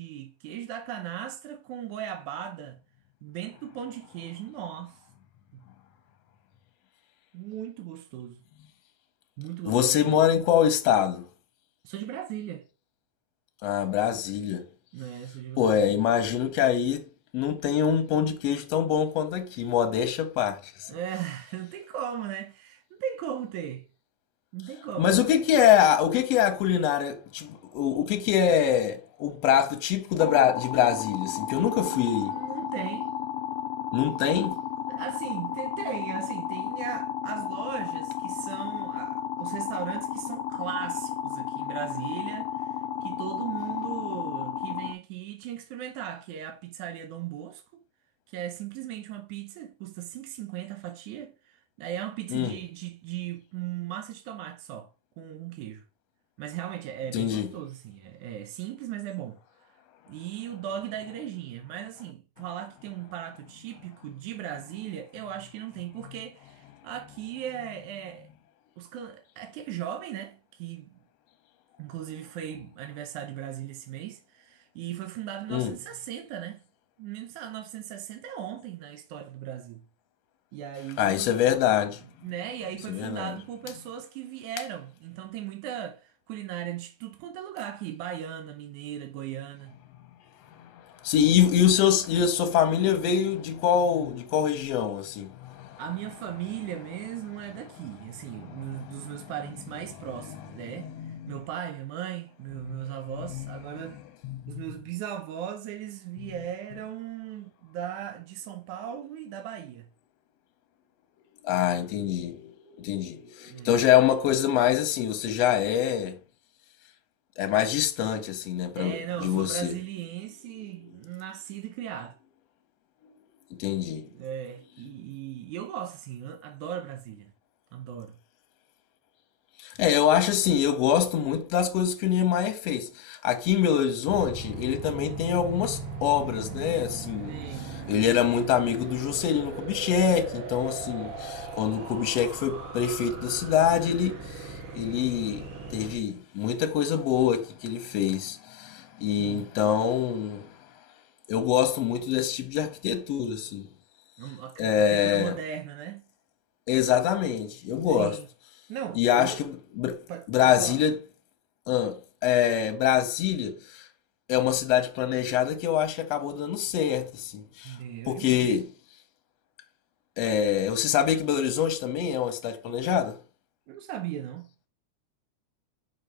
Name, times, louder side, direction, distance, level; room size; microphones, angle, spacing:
voice 1, 0.0-2.8 3.2-5.0 5.5-5.6 7.3-8.4 9.4-10.2 11.8-12.7 14.9-16.0 20.9-23.8 24.5-25.5 31.5-33.1 34.9-47.8 48.3-54.9 55.2-55.8 56.4-59.7 60.1-68.3 68.8-71.0 71.8-76.6 77.0-79.8 80.5-81.3 82.0-89.7 95.8-104.0 104.5-109.9 113.5-113.8 118.8-122.2 124.1-127.3 127.7-128.2 137.3-137.8 149.1-149.5 154.2-156.1 157.9-158.3 158.7-159.5 160.1-160.8 167.6-168.5 173.7-174.5, right 10 dB, 75° right, 2.2 m, -37 dB
voice 2, 9.7-11.2 13.6-14.6 15.6-17.0 17.3-20.7 25.0-32.3 33.9-34.5 52.3-52.5 57.1-57.5 75.5-75.7 81.0-82.0 82.9-83.4 91.0-95.8 98.5-99.1 101.0-101.3 103.3-103.5 104.2-104.6 111.4-116.2 117.4-118.9 119.2-119.7 123.6-124.0 129.6-137.3 137.9-150.5 151.3-153.7 154.6-155.3 156.7-158.2 159.0-160.0 160.3-161.0 161.7-163.9 164.3-167.8 168.1-168.7 170.2-173.2, left 9 dB, 70° left, 1.6 m, -25 dB
sound 1, 30.2-44.9, left 10 dB, 90° left, 2.1 m, -33 dB
sound 2, 134.1-146.0, right 4 dB, 60° right, 2.6 m, -38 dB
5.9 x 5.2 x 4.3 m
omnidirectional pair, 3.6 m